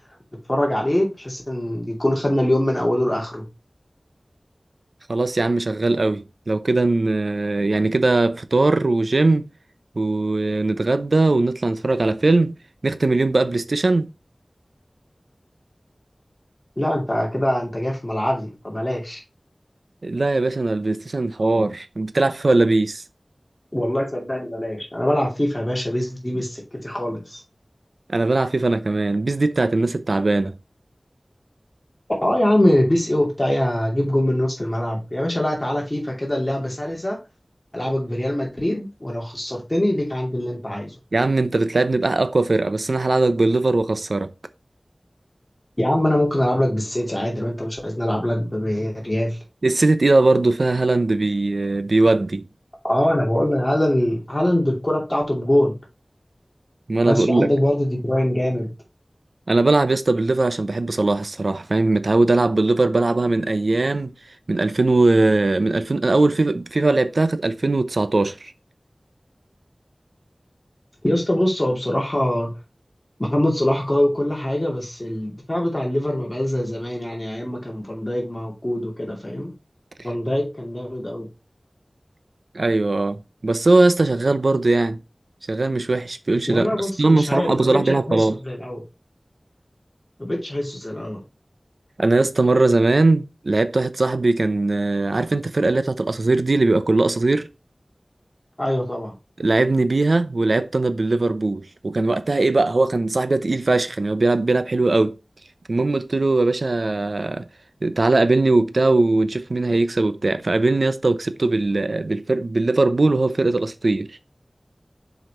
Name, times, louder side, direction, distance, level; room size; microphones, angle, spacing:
voice 1, 0.5-3.4 16.8-19.2 23.7-27.4 32.2-37.2 37.7-40.9 45.8-49.4 52.9-55.8 57.0-58.7 71.0-72.5 73.2-79.5 80.0-81.3 86.5-88.8 90.2-91.2 98.6-99.1, left 1 dB, 25° left, 2.6 m, -23 dB
voice 2, 5.1-9.5 10.0-12.5 12.8-14.1 20.0-23.0 28.1-30.5 41.1-44.3 49.6-52.4 56.9-57.5 59.5-64.1 64.5-68.5 82.5-85.0 85.5-88.4 92.0-97.5 99.4-105.2 105.7-107.4 107.8-114.2, right 2 dB, 80° right, 0.7 m, -20 dB
6.4 x 5.2 x 4.3 m
wide cardioid pair, 55°, 0 cm